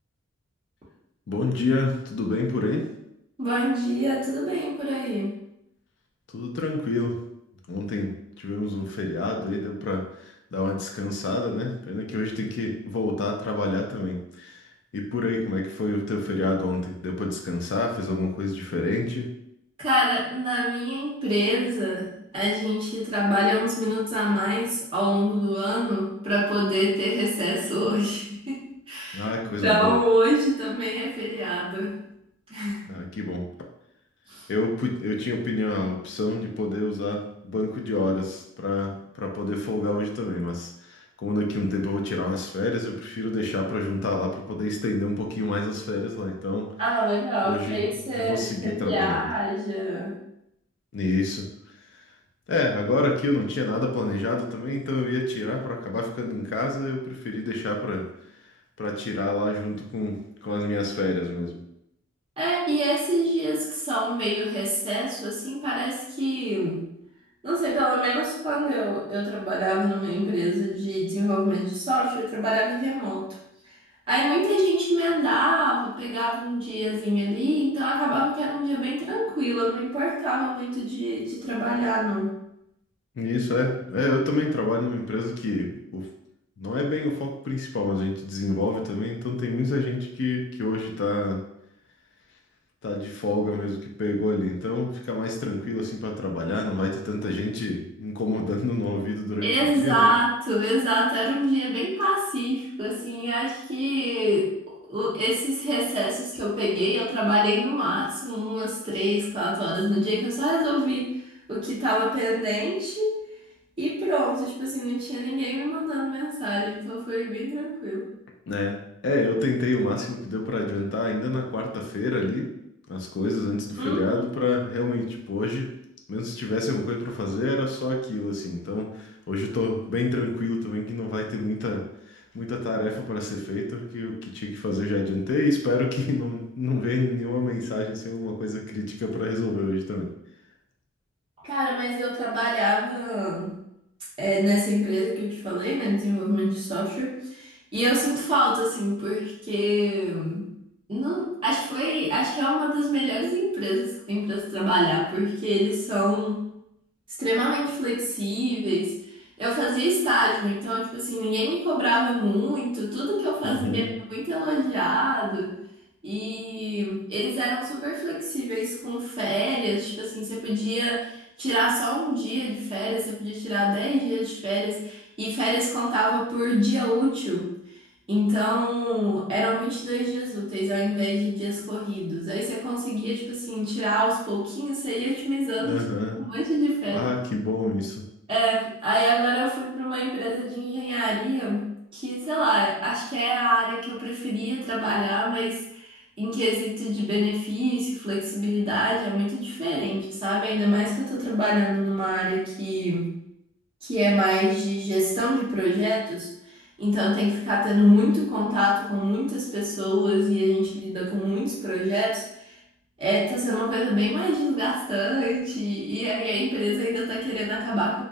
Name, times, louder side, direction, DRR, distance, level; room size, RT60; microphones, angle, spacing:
voice 1, 1.3-2.9 6.3-7.2 7.7-19.3 29.1-29.9 32.9-33.5 34.5-46.7 47.4-47.8 48.3-49.3 50.9-51.5 52.5-58.1 58.8-61.6 83.2-86.1 86.6-91.4 92.8-100.2 118.5-122.5 122.9-125.7 126.1-131.8 132.1-140.1 163.4-163.9 185.6-186.2 186.9-188.1, left 2 dB, 55° left, 2 dB, 0.3 m, -28 dB
voice 2, 3.4-5.3 19.8-28.6 28.9-29.3 29.6-32.0 32.5-32.9 34.3-34.5 46.8-50.2 62.4-66.8 67.4-73.3 74.1-82.3 99.4-111.1 111.5-113.2 113.8-118.1 123.8-124.1 141.4-143.5 144.2-150.5 150.9-156.4 157.2-158.9 159.4-163.8 164.1-165.5 166.0-177.5 178.1-185.8 186.2-187.1 188.3-203.1 203.8-212.3 213.0-218.0, equal, 25° right, -5 dB, 0.7 m, -25 dB
2.4 x 2.0 x 2.6 m, 0.78 s
head